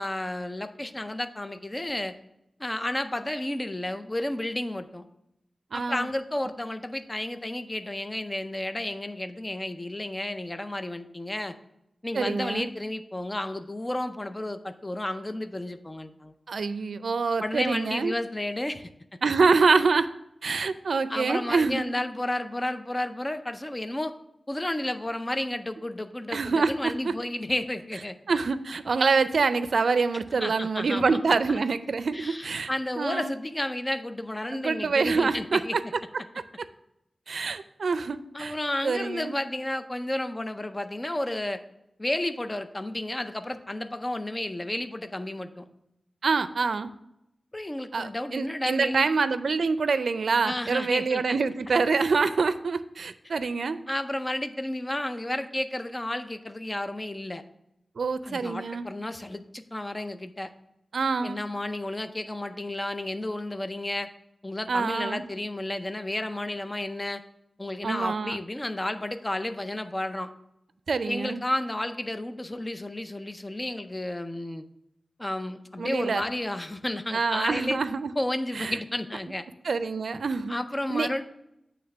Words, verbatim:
ஆ location அங்க தான் காமிக்குது. அ ஆனா பார்த்தா வீடு இல்ல. வெறும் பில்டிங் மட்டும். அப்புறம் ஆ. அங்க இருக்க ஒருத்தவங்கள்ட்ட போய் தயங்கி தயங்கி கேட்டோம். ஏங்க இந்த இந்த இடம் எங்கன்னு கேட்டதுக்கு, "ஏங்க இது இல்லைங்க. நீங்க இடம் மாறி வந்துட்டீங்க. நீங்க வந்த சரிங்க. வழியே திரும்பி போங்க. அங்க தூரமா போன பிறகு ஒரு கட்டு வரும். அங்கருந்து பிரிஞ்சு போங்கன்ட்டாங்க." ஐய்யய்யோ! உடனே சரிங்க. வண்டி ரிவர்ஸ்ல எடு. ஓகே. அப்புறம் மறுபடியும் அந்த ஆள் போறாரு, போறாரு, போறாரு, போறாரு. கடைசில என்னமோ குதிரை வண்டியில போற மாரிங்க டொக்கு டொக்கு டொக்கு டொக்குன்னு வண்டி போய்க்கிட்டே இருக்கு. உங்கள வச்சு அன்னைக்கு சவாரிய முடிச்சிடலான்னு முடிவு பண்ணிட்டாருன்னு நெனைக்கிறேன். அந்த ஆ. ஊர சுத்தி காமிக்க தான் கூட்டு போனாரான்னு கூட்டு எங்களுக்கு போய் தெரிய மாட்டேங்குது. அப்புறம் சரிங்க. அங்கருந்து பார்த்தீங்கன்னா, கொஞ்ச தூரம் போன பிறகு பார்த்தீங்கன்னா, ஒரு வேலி போட்ட ஒரு கம்பிங்க. அதுக்கப்புறம் அந்த பக்கம் ஒண்ணுமே இல்ல. வேலி போட்ட கம்பி மட்டும். ஆ, ஆ. அப்புறம் எங்களுக்கு அ ஒரு டவுட் இந் என்னடா இந்த வேலி டைம் அந்த பில்டிங் கூட இல்லைங்களா? ஆஹா வெறும் இல்ல. வேலியோட நிறுத்திட்டாரு. சரிங்க. அப்புறம் மறுபடியும் திரும்பி வா, அங்க வேற கேட்கறதுக்கு, ஆள் கேட்கறதுக்கு யாருமே இல்ல. ஓ! அந்த சரிங்க. ஆட்டோக்காரனா சலிச்சுக்கிறான் வேற எங்க கிட்ட. ஆ. "என்னம்மா நீங்க ஒழுங்கா கேட்க மாட்டீங்களா? நீங்க எந்த ஊர்லருந்து வரீங்க? உங்களுக்கு தான் ஆ, தமிழ் நல்லா ஆ. தெரியும்ல. இது என்ன வேற மாநிலமா என்ன? உங்களுக்கு என்ன?" ஆமா. அப்படி இப்படின்னு அந்த ஆள் பாட்டுக்கு காலையிலே பஜன பாடுறான். சரிங்க. எங்களுக்கா அந்த ஆள்கிட்ட ரூட் சொல்லி, சொல்லி, சொல்லி, சொல்லி எங்களுக்கு ம் அம் அப்படியே ஒரு முடியல. மாரி நாங்க ஆ. காலையிலே ஓஞ்சு போயிட்டோம் நாங்க. சரிங்க. அப்புறம் நீ மறு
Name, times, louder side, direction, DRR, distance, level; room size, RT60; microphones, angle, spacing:
voice 1, 0.0-2.2 2.6-5.1 5.7-11.5 12.0-16.3 17.4-18.9 21.1-24.1 24.5-28.2 30.4-31.2 31.5-31.6 32.1-35.9 38.3-41.6 42.0-45.7 47.5-49.1 50.4-51.4 53.9-57.4 58.2-60.5 61.2-64.1 64.4-67.2 67.6-70.3 71.1-74.6 75.2-77.8 78.2-79.4 80.5-81.2, left 1 dB, 25° left, 9 dB, 0.5 m, -32 dB
voice 2, 5.7-6.1 12.1-12.7 16.5-18.1 19.2-20.1 20.4-21.9 26.3-27.1 28.3-32.7 33.0-33.3 34.5-35.8 37.3-38.6 38.8-39.3 46.2-46.9 47.9-53.8 58.0-58.9 60.9-61.4 64.7-65.2 67.8-68.4 70.9-71.4 75.8-76.2 77.1-78.1 78.5-78.7 79.6-80.6 80.9-81.1, right 4 dB, 80° right, 13 dB, 0.4 m, -26 dB
8.6 x 3.3 x 5.7 m, 0.82 s
wide cardioid pair, 80°, 0 cm